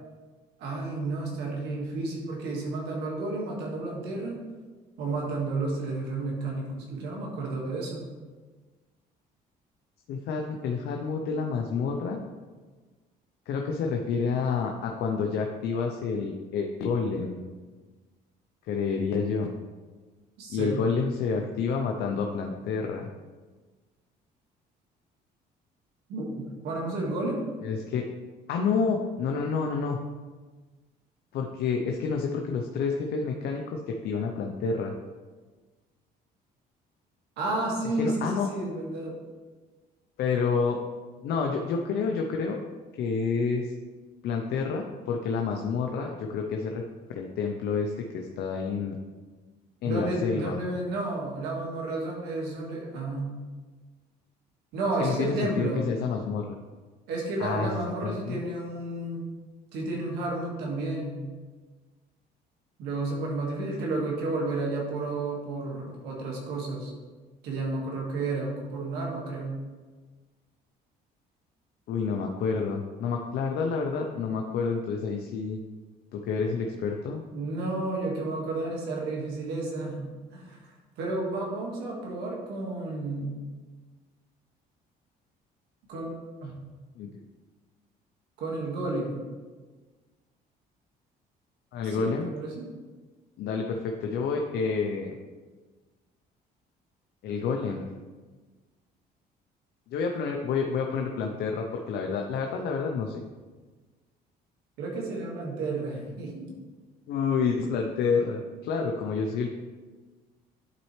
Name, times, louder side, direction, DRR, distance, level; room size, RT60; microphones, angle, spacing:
voice 1, 0.6-4.4 5.0-8.1 11.3-11.5 20.4-20.8 26.1-27.4 37.4-39.1 49.8-53.3 54.7-55.8 57.1-59.3 59.7-61.2 62.8-66.9 67.4-69.6 77.3-80.6 81.0-83.4 85.9-86.2 86.4-86.6 88.4-89.2 91.8-92.7 104.8-106.5, right 2 dB, 85° right, -2 dB, 1.9 m, -32 dB
voice 2, 10.1-12.2 13.5-17.5 18.6-19.5 20.5-23.1 27.6-28.1 28.5-30.0 31.3-35.0 38.0-38.5 40.2-40.8 41.2-42.6 43.0-43.7 44.2-46.8 47.1-49.0 49.8-50.6 55.0-56.4 57.4-57.7 58.0-58.4 71.9-75.6 76.1-77.2 87.0-87.1 91.7-92.3 93.4-95.2 97.2-97.9 99.9-103.2 107.1-109.5, left 5 dB, 75° left, 2 dB, 0.7 m, -29 dB
11.0 x 4.3 x 3.2 m, 1.3 s
cardioid pair, 110°, 17 cm